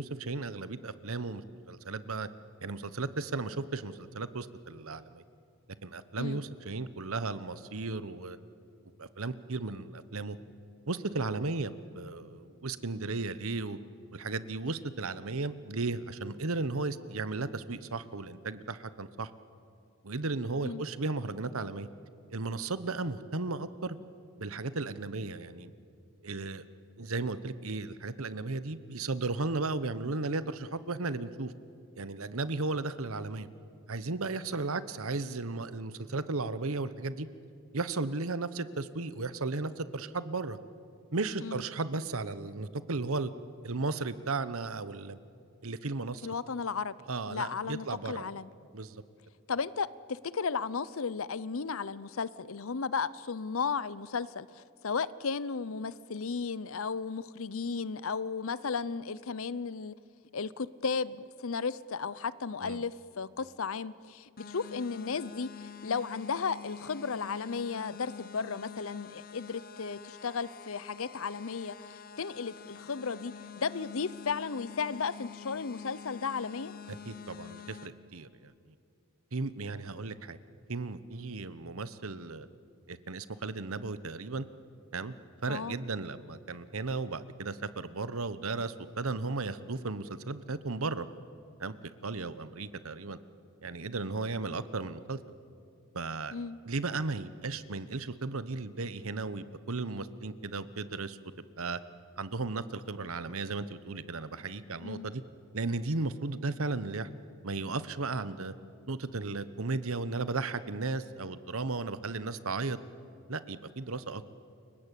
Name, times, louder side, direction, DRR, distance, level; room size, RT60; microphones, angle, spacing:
voice 1, 0.0-2.3 2.6-5.2 5.8-8.4 9.0-10.4 10.9-13.8 14.1-19.3 20.0-21.9 22.3-24.0 24.4-25.7 26.2-26.6 27.0-31.5 31.9-33.5 33.9-37.3 37.7-40.6 41.1-43.3 43.6-45.2 45.6-46.3 47.1-48.3 48.7-49.0 62.6-62.8 76.9-78.5 79.3-80.4 80.7-82.5 82.9-84.5 84.9-85.1 85.4-91.1 91.6-93.2 93.6-95.2 95.9-96.4 96.6-101.2 101.6-101.8 102.2-105.2 105.5-107.1 107.4-108.5 108.9-112.8 113.3-114.3, right 3 dB, 70° right, 14 dB, 1.1 m, -35 dB
voice 2, 46.2-46.9 47.3-48.5 49.5-59.9 60.3-76.8 85.5-85.8 96.3-96.6 104.8-105.1, left 5 dB, 70° left, 19 dB, 0.7 m, -34 dB
sound 1, 64.4-77.9, left 7 dB, 40° left, 1.0 m, -47 dB
29.5 x 23.5 x 8.4 m, 2.4 s
head